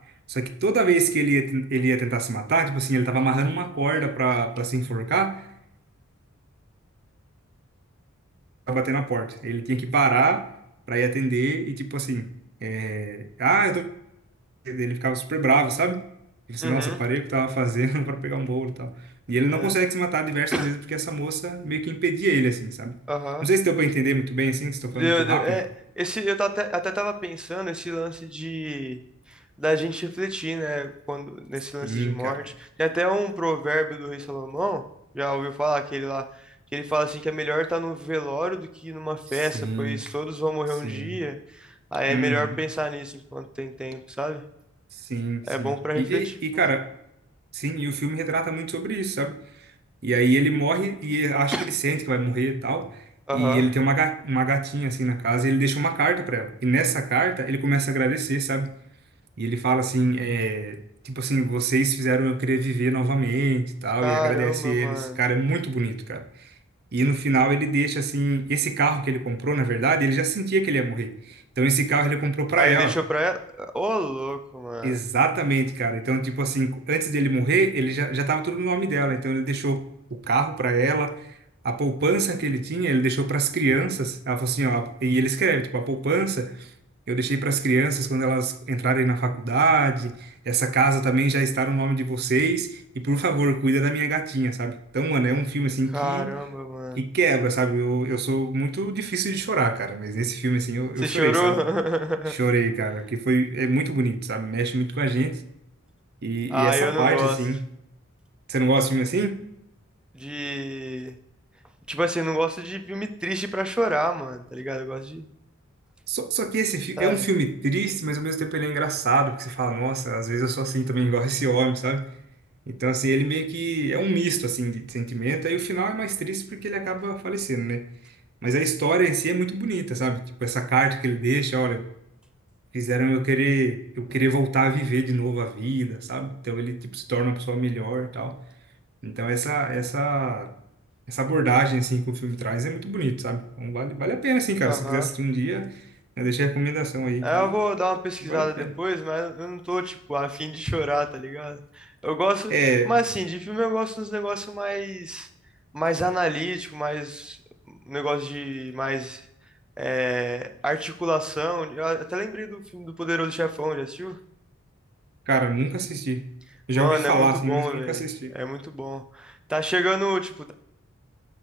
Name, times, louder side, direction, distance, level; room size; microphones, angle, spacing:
voice 1, 0.3-5.3 8.7-10.5 10.9-12.3 12.6-13.8 14.7-16.0 16.5-19.0 19.3-23.0 23.4-25.6 31.8-32.4 39.5-40.0 40.8-41.2 42.1-42.6 45.1-46.9 47.5-49.4 50.0-52.9 53.3-58.7 59.4-60.8 61.0-66.3 66.9-72.9 74.8-79.8 80.1-81.1 81.6-86.7 87.1-96.3 97.0-101.6 102.3-105.4 106.2-107.6 108.5-109.4 116.1-122.1 122.7-127.9 128.4-131.8 132.7-138.4 139.0-140.5 141.1-145.8 146.2-147.5 148.3-148.7 152.5-152.9 165.3-166.3 166.7-168.3, right 3 dB, 50° right, 0.6 m, -24 dB
voice 2, 16.6-17.0 19.5-19.7 20.5-20.7 23.1-23.5 24.9-25.7 26.0-29.0 29.3-34.8 35.1-44.4 45.5-46.3 51.5-51.7 53.3-53.7 64.0-65.2 72.6-75.0 95.9-97.0 101.0-102.4 106.5-107.4 110.1-111.2 111.9-115.3 117.0-117.2 144.6-145.1 147.2-152.5 152.9-155.3 155.7-157.4 157.7-159.2 159.8-164.2 166.7-168.0 168.3-170.5, right 1 dB, 5° right, 0.4 m, -28 dB
9.7 x 3.3 x 6.3 m
head